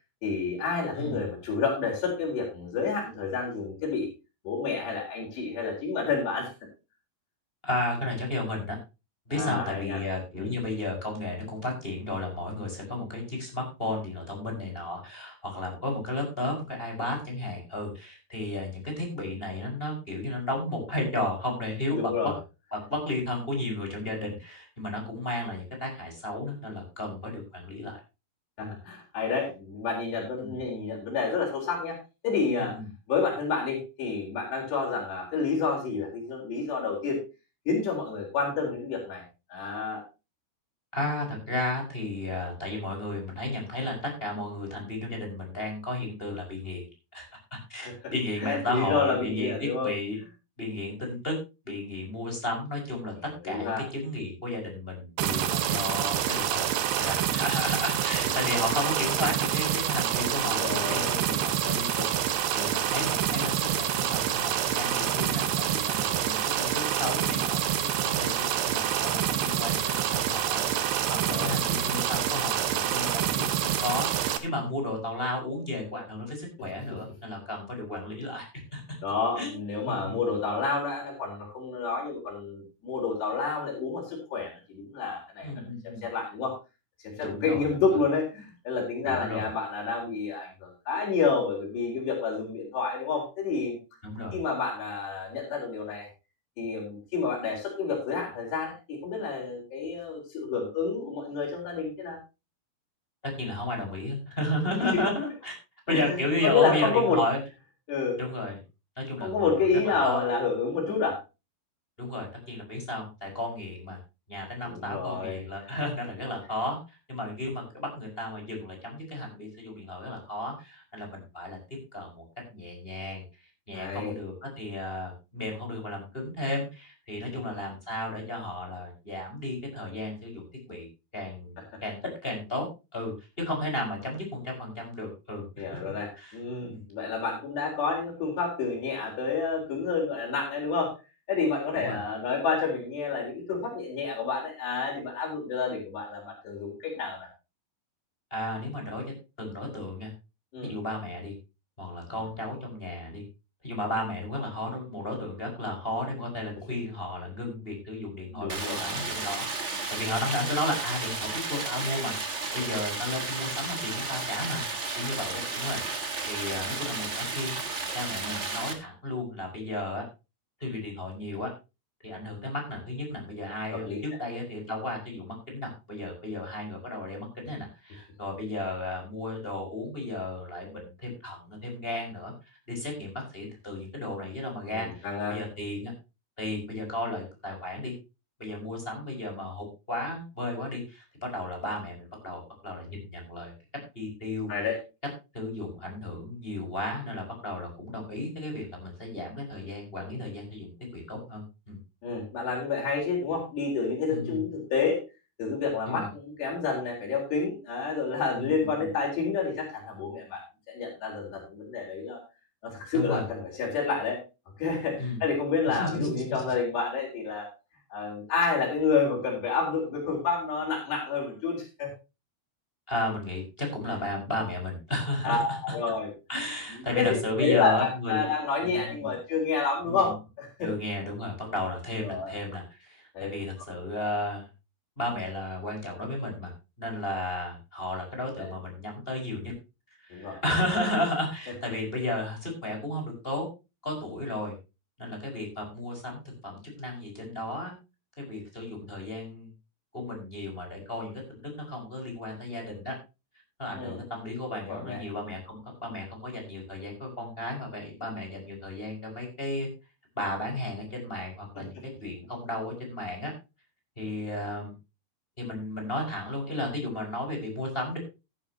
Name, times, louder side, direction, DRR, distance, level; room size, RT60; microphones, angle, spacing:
voice 1, 0.2-4.1 4.4-6.5 9.3-10.0 10.4-10.5 21.9-22.3 28.6-32.0 32.2-32.7 33.1-37.2 37.7-39.2 39.5-40.0 47.8-47.9 48.4-49.9 53.5-53.8 55.5-55.8 60.4-61.2 71.3-71.9 79.0-85.5 85.8-86.6 87.0-93.8 94.3-96.1 96.6-102.2 105.9-106.2 106.4-107.2 107.9-108.2 109.2-111.2 114.6-115.4 123.7-124.1 135.6-140.9 141.3-147.3 150.5-150.7 158.3-159.1 173.7-174.0 184.7-185.4 194.5-194.8 202.0-205.0 205.4-212.2 212.6-214.2 214.6-217.5 217.9-221.9 225.2-226.1 226.7-230.7 232.0-232.3 233.1-233.3 238.4-238.5 240.1-240.4 253.7-254.0 254.7-255.0 261.6-261.7, left 5 dB, 90° left, -3 dB, 6.3 m, -29 dB
voice 2, 7.6-8.8 9.3-22.3 22.7-28.0 28.6-28.7 30.4-30.6 32.6-32.9 40.9-46.9 47.1-47.3 47.7-50.2 50.6-51.4 51.6-53.1 53.4-56.7 57.0-67.7 68.0-78.5 78.7-79.0 79.4-79.6 79.9-80.2 85.4-86.1 87.1-87.7 89.0-89.5 94.0-94.4 103.2-105.6 105.9-107.4 108.2-108.6 109.0-110.2 112.0-114.0 114.3-121.6 121.9-122.2 122.5-123.2 123.7-130.9 131.1-131.6 131.8-132.0 132.2-132.7 132.9-136.8 141.8-142.0 148.3-149.1 149.4-150.1 150.6-151.3 151.8-153.2 153.6-159.4 159.9-164.6 165.0-167.6 167.9-170.0 170.6-171.5 172.0-182.3 182.7-185.9 186.4-187.9 188.4-193.5 193.9-194.5 195.3-201.8 204.1-204.4 205.9-206.1 208.4-208.5 208.8-208.9 212.9-213.2 215.0-215.2 215.7-216.4 222.9-225.8 226.3-228.2 228.6-229.1 229.8-230.1 230.6-234.4 235.0-236.5 236.8-239.5 240.0-243.5 243.8-244.5 245.0-247.7 248.2-249.5 249.9-252.9 253.6-259.7 260.2-261.7 262.0-263.3 264.0-264.7 265.4-268.0, left 2 dB, 15° left, 2 dB, 5.8 m, -33 dB
sound 1, 55.2-74.4, right 11 dB, 80° right, 3.3 m, -27 dB
Stream, 158.5-168.7, right 3 dB, 40° right, 1.0 m, -33 dB
14.5 x 12.0 x 2.9 m, 0.28 s
omnidirectional pair, 4.7 m